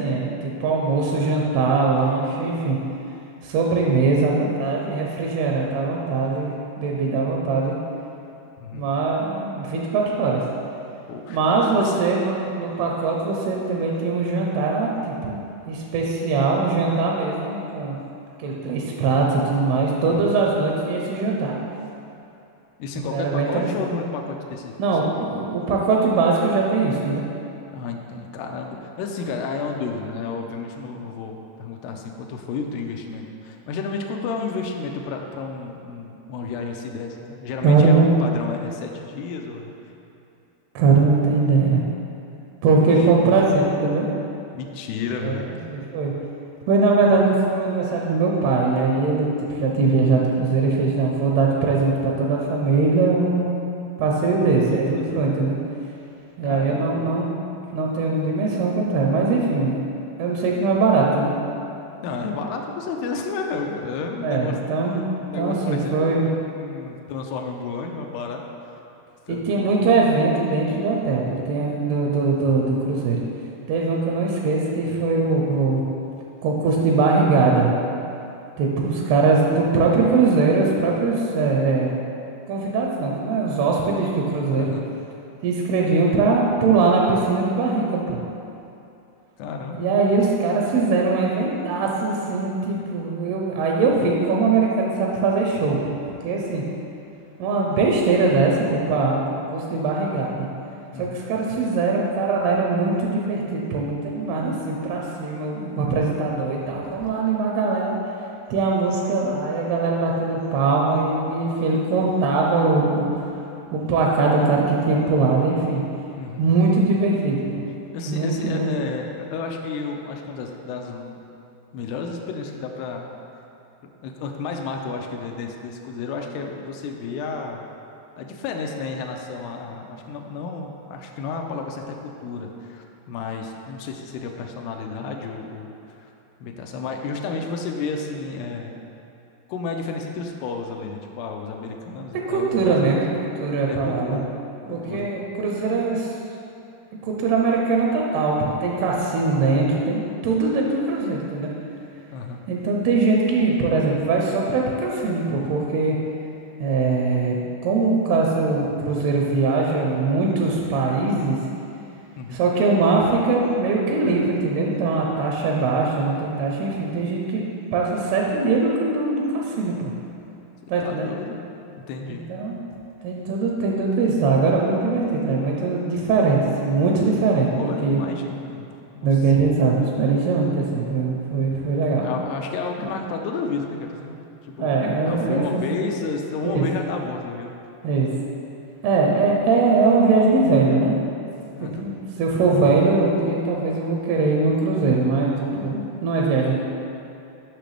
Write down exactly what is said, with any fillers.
sempre, tipo almoço, jantar, lanche, enfim. Sobremesa à vontade, refrigerante à vontade, bebida à vontade, mas vinte e quatro horas. Mas você, no, no pacote, você também tem um jantar tipo, especial, um jantar mesmo, com aquele três pratos e tudo mais, todas as noites tem esse jantar. Isso em qualquer é, pacote ou no pacote específico? Não, o pacote básico já tem isso, né? Ah, então, caramba. Mas assim, cara, aí é uma dúvida, né? Obviamente não vou perguntar assim quanto foi o teu investimento. Mas geralmente quanto é um investimento para um, um, uma viagem assim dessa? Geralmente é um padrão, é sete dias ou... Cara, não tem ideia. Porque foi um presente, né? Mentira, velho. Foi. Foi na verdade foi o aniversário do meu pai. E aí ele tipo, já tinha viajado com os ele fez, não, vou dar de presente para toda a família um passeio desse. Aí foi, entendeu? E aí eu não, não, não tenho dimensão quanto é. Mas enfim, eu sei que não é barato. Né? Não, é barato com certeza sim, não é. É, é então, então assim, foi. Transforma em ambulante, não é barato. E tem muito evento dentro do hotel, tem do, do, do, do cruzeiro. Teve um que eu não esqueço que foi o, o concurso de barrigada. Tipo, os caras do próprio cruzeiro, os próprios é, convidados não, né? Os hóspedes do cruzeiro se inscreviam pra pular na piscina de barriga, pô. Caramba. E aí os caras fizeram um eventaço assim, tipo, eu, aí eu vi como o americano sabe fazer show. Porque assim, uma besteira dessa, tipo a concurso de barrigada. Só que os caras fizeram, o cara lá era muito divertido, pô, muito animado assim pra cima, o apresentador e tal. Vamos lá animar a galera. Tinha a música lá, e a galera batendo palma, e enfim, ele contava o, o placar do cara que tinha pulado, enfim. Muito divertido. Assim, assim, é, eu acho que eu acho que uma das, das melhores experiências que dá pra. O que mais marca, eu acho que desse, desse cruzeiro, eu acho que é você ver a, a diferença, né, em relação a. Acho que não, não, acho que não é a palavra certa, é cultura, mas não sei se seria personalidade ou imitação, mas justamente você vê assim, é, como é a diferença entre os povos ali, tipo ah, os americanos. É cultura mesmo, cultura é a palavra. Porque cruzeiro é cultura americana total, tem cassino dentro, tem tudo dentro do cruzeiro, entendeu? Uhum. Então tem gente que, por exemplo, vai só para o cassino, porque é, como o caso o cruzeiro viaja em muitos países, uhum. Só que o mar fica meio que livre, entendeu? Então a taxa é baixa, não tem taxa, enfim, tem gente que passa sete dias no, no cassino, pô. Tá entendendo? Entendi. Então, tem tudo, tem tudo isso. Agora é muito divertido, é muito diferente, assim, muito diferente. Pô, porque da organização, a experiência ontem, assim, foi, foi legal. Eu acho que é algo que marca pra toda a vida, porque, tipo, é, é, é uma vez, uma vez já tá bom, entendeu? É isso. É, é, é, é uma viagem de velho, né? Se eu for velho, eu, talvez eu vou querer ir no cruzeiro, mas tipo, não é viagem.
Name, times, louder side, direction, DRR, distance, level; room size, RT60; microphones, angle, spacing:
voice 1, 0.0-2.8 3.4-7.8 8.7-10.4 11.3-18.0 18.4-21.6 23.1-23.7 24.8-27.2 37.6-38.2 40.8-41.8 42.6-44.1 45.2-46.1 46.7-53.6 54.0-55.6 56.4-57.3 57.7-59.8 60.2-61.3 64.2-65.0 65.3-66.3 69.3-73.2 73.7-75.8 76.4-77.7 78.6-82.0 82.5-84.7 85.4-88.2 89.8-96.0 96.2-96.6 97.4-100.5 101.0-108.0 108.5-113.1 113.7-115.8 116.4-117.6 118.1-118.7 142.3-144.2 144.7-146.1 147.0-151.5 152.5-156.0 156.6-161.4 162.3-167.4 167.7-169.9 170.7-171.1 172.1-172.6 173.0-178.0 179.0-182.1 182.8-182.9 184.6-185.6 186.4-186.7 187.8-188.1 188.8-191.0 191.6-196.6, right 3 dB, 85° right, -1 dB, 2.3 m, -21 dB
voice 2, 11.1-12.0 20.1-20.4 22.8-25.1 27.7-39.7 42.8-43.1 44.5-45.5 54.4-55.3 56.4-57.1 58.4-58.9 62.0-64.6 65.2-68.4 69.3-69.6 79.2-79.3 84.6-84.9 89.4-90.0 100.9-101.2 116.2-116.4 117.9-121.2 121.7-123.1 124.0-127.6 128.2-136.1 136.4-138.7 139.5-143.0 143.7-144.4 144.9-145.1 152.1-152.4 162.2-162.4 170.8-171.5 171.9-172.3 177.5-179.1 182.0-184.2 184.4-184.7 185.1-187.5 191.6-191.9, left 4 dB, 85° left, 2 dB, 2.4 m, -31 dB
9.0 x 5.8 x 3.3 m, 2.8 s
omnidirectional pair, 5.1 m